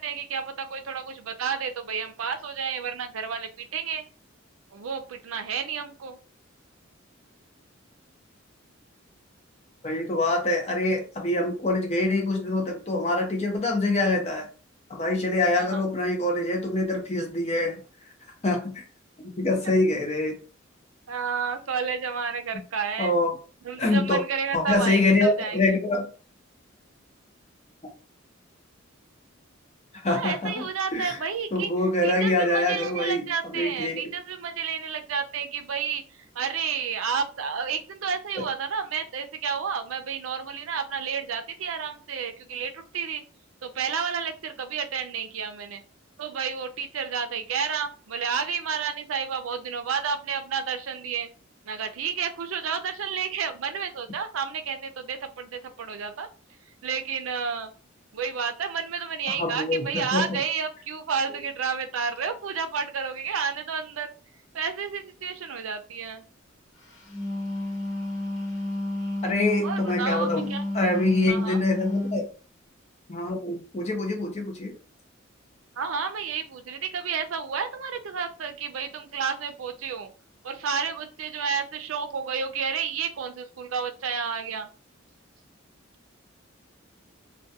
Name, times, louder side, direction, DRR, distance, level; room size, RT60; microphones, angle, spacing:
voice 1, 0.0-4.0 4.7-6.2 15.6-15.8 21.1-23.1 23.6-25.8 30.1-31.7 32.0-36.0 36.4-43.2 43.6-45.8 46.2-51.3 51.6-56.3 56.8-57.7 58.1-64.1 64.5-66.2 69.6-70.6 71.3-71.6 75.8-80.1 80.4-84.7, right 6 dB, 85° right, 7 dB, 0.5 m, -31 dB
voice 2, 9.8-14.5 14.9-17.8 18.4-18.8 19.4-20.4 23.0-23.3 23.8-24.2 24.5-26.1 30.0-30.7 30.9-31.2 31.5-33.3 33.5-34.0 38.4-38.5 59.4-60.4 69.2-70.5 70.7-72.2 73.1-74.7, left 2 dB, 35° left, 1 dB, 0.6 m, -25 dB
Wind instrument woodwind instrument, 66.9-72.2, left 1 dB, 70° left, 1.0 m, -30 dB
2.3 x 2.2 x 2.7 m, 0.36 s
head